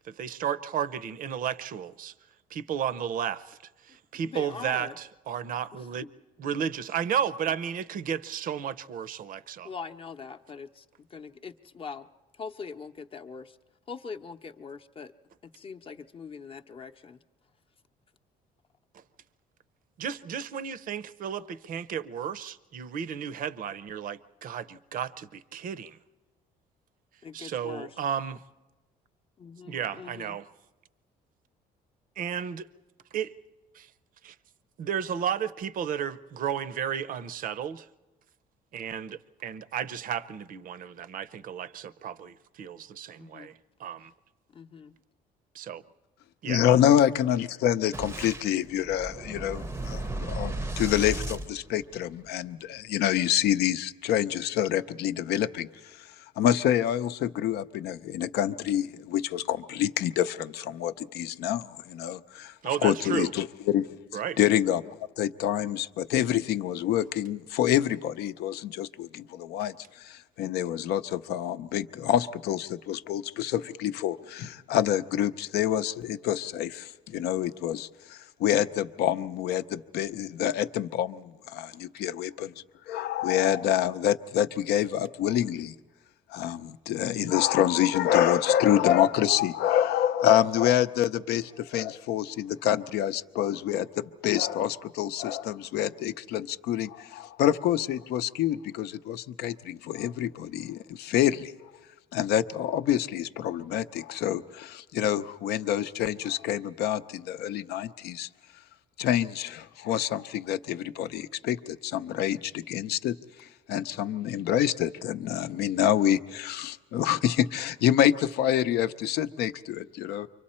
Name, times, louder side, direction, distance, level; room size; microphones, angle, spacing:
voice 1, 0.0-2.1 2.5-3.6 3.9-6.1 6.4-9.7 20.0-26.0 27.3-28.4 29.7-30.5 32.2-32.7 33.1-33.3 33.7-33.9 34.2-34.3 34.8-37.9 38.7-43.5 43.8-44.1 45.5-45.8 46.4-46.6 62.6-63.3 64.1-64.4, right 8 dB, 55° right, 0.6 m, -33 dB
voice 2, 4.2-5.0 5.7-5.8 9.6-12.1 12.4-13.6 13.9-15.1 15.4-17.2 27.2-28.0 29.4-30.4 43.2-43.5 44.5-45.0, left 5 dB, 30° left, 0.7 m, -42 dB
voice 3, 46.5-55.7 56.0-56.1 56.4-62.5 62.8-63.9 64.4-82.5 82.9-85.7 86.3-101.5 102.1-108.3 109.0-113.2 113.7-120.3, left 11 dB, 75° left, 0.6 m, -27 dB
Boom, 47.9-52.3, right 2 dB, 15° right, 0.6 m, -35 dB
29.0 x 24.5 x 4.3 m
cardioid pair, 110°, 17 cm